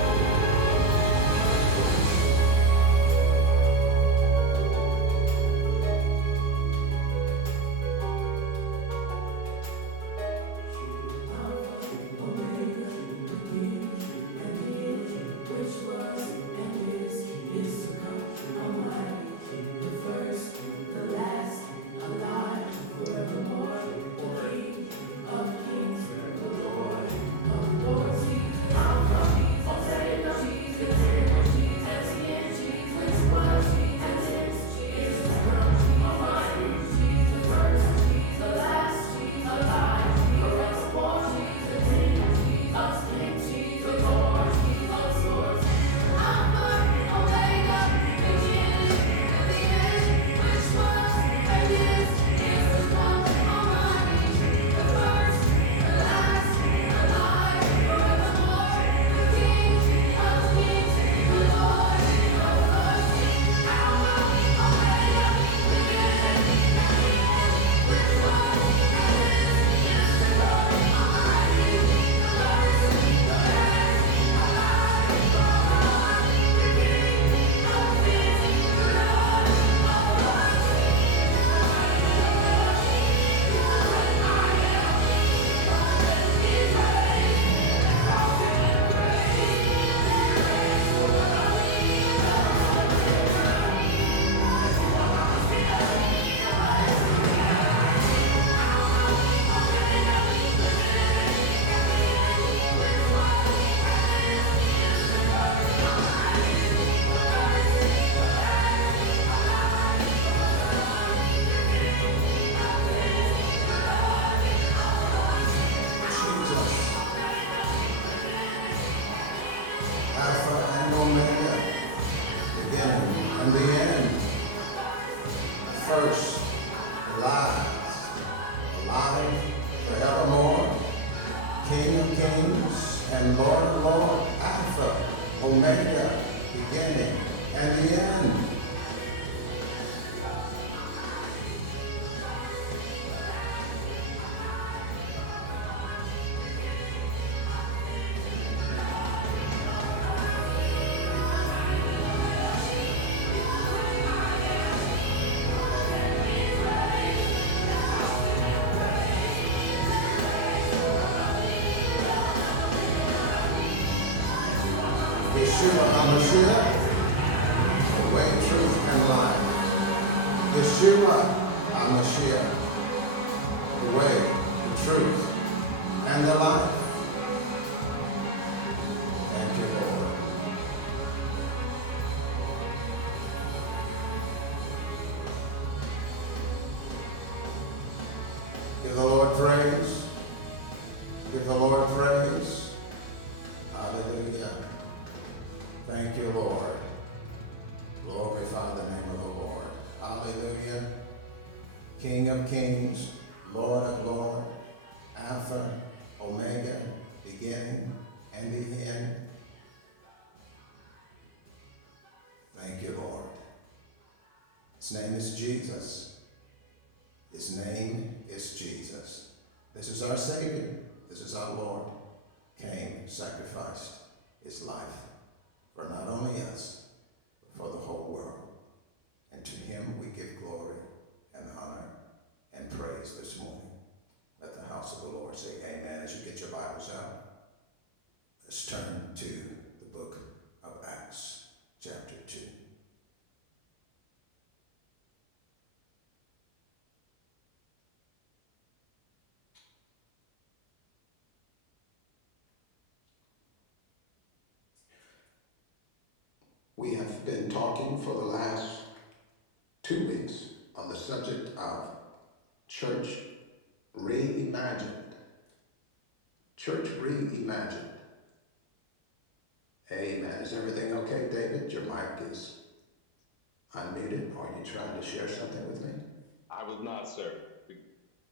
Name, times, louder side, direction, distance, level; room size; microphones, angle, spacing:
voice 1, 0.0-209.6 210.0-210.1 210.6-210.7 212.5-213.3 214.8-216.0 217.3-219.2 219.7-220.7 221.1-221.8 222.6-223.9 224.4-225.0 225.8-226.7 227.5-228.4 229.3-230.8 231.3-231.9 232.5-233.6 234.5-237.1 238.5-239.5 239.9-240.2 240.8-241.4 241.8-242.5, right 2 dB, 75° right, 0.4 m, -25 dB
voice 2, 21.3-21.7 22.6-23.0 23.7-25.1 25.7-26.4 276.5-277.4 277.7-277.8, left 5 dB, 75° left, 1.1 m, -42 dB
voice 3, 256.8-259.0 259.8-260.5 260.7-261.9 262.7-263.2 263.9-265.0 266.6-267.9 269.9-272.5 273.7-276.0, left 2 dB, 55° left, 0.6 m, -34 dB
5.1 x 2.0 x 4.7 m
omnidirectional pair, 1.8 m